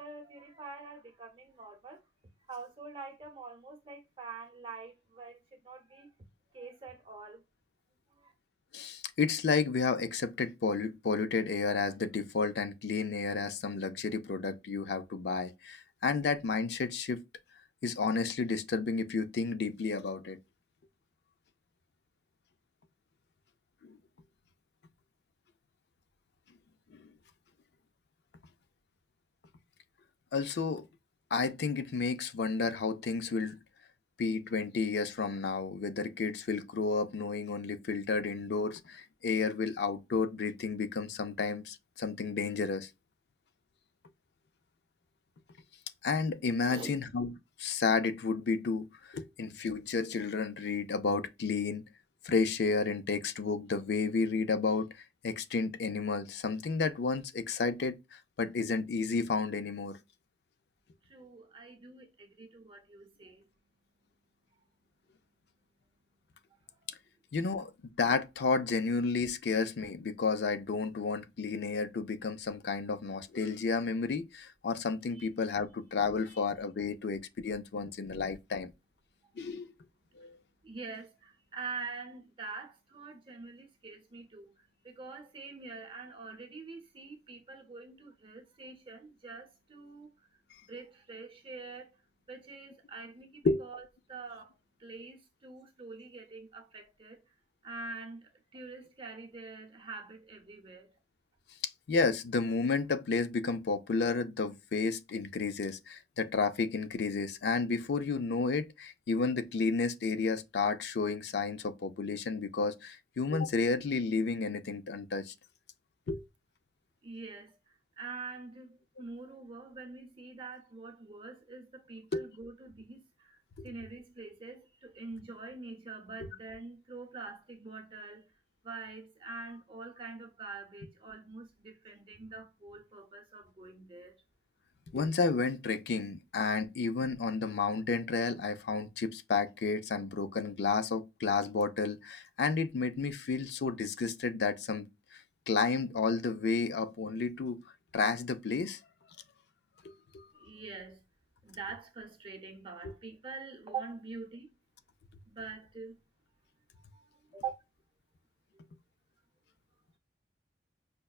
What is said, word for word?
purifier are becoming normal household item, almost like fan, light, well, should not be case at all. It's like we have accepted pollu- polluted air as the default and clean air as some luxury product you have to buy. And that mindset shift is honestly disturbing if you think deeply about it. Also, I think it makes wonder how things will be twenty years from now, whether kids will grow up knowing only filtered indoors air, will outdoor breathing become sometimes something dangerous. And imagine how sad it would be to in future children read about clean fresh air in textbook the way we read about extinct animals, something that once excited but isn't easy found anymore. True, I do agree to what you say. You know, that thought genuinely scares me because I don't want clean air to become some kind of nostalgia memory or something people have to travel far away to experience once in a lifetime. Yes, and that thought generally scares me too. Because same here, and already we see people going to hill station just to breathe fresh air, which is ironic because the place too slowly getting affected, and tourists carry their habit everywhere. Yes, the moment a place become popular, the waste increases, the traffic increases, and before you know it, even the cleanest areas start showing signs of population because humans rarely leaving anything untouched. Yes, and moreover, when we see that what worse is the people go to these sceneries places to enjoy nature, but then throw plastic bottle, pipes, and all kind of garbage, almost defending the whole purpose of going there. Once I went trekking, and even on the mountain trail, I found chips packets and broken glass of glass bottle, and it made me feel so disgusted that some climbed all the way up only to trash the place. Yes, that's frustrating part. People want beauty, but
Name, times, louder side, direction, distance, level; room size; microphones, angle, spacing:
voice 1, 0.0-2.0 2.5-6.1 6.5-7.4 8.1-8.3 46.6-46.9 61.1-63.5 75.1-75.3 76.3-76.4 80.6-90.1 90.7-91.9 92.3-93.8 94.1-97.2 97.6-100.9 117.0-117.6 118.0-123.4 123.6-128.3 128.6-134.2 150.4-151.0 151.4-154.5 155.3-156.0 156.8-157.1 157.3-157.5, right 4 dB, 30° right, 0.8 m, -45 dB
voice 2, 8.7-17.2 17.8-20.4 23.8-24.0 26.9-27.1 30.3-30.9 31.3-33.6 34.2-42.9 46.0-47.3 47.6-51.8 52.2-54.9 55.2-60.0 67.3-78.7 79.4-79.7 80.2-80.4 93.4-93.6 101.9-115.3 116.1-116.2 122.1-122.3 123.6-123.7 134.9-144.9 145.5-147.6 147.9-148.8 149.8-150.3 152.8-152.9, left 4 dB, 65° left, 0.4 m, -31 dB
5.2 x 2.1 x 2.3 m
head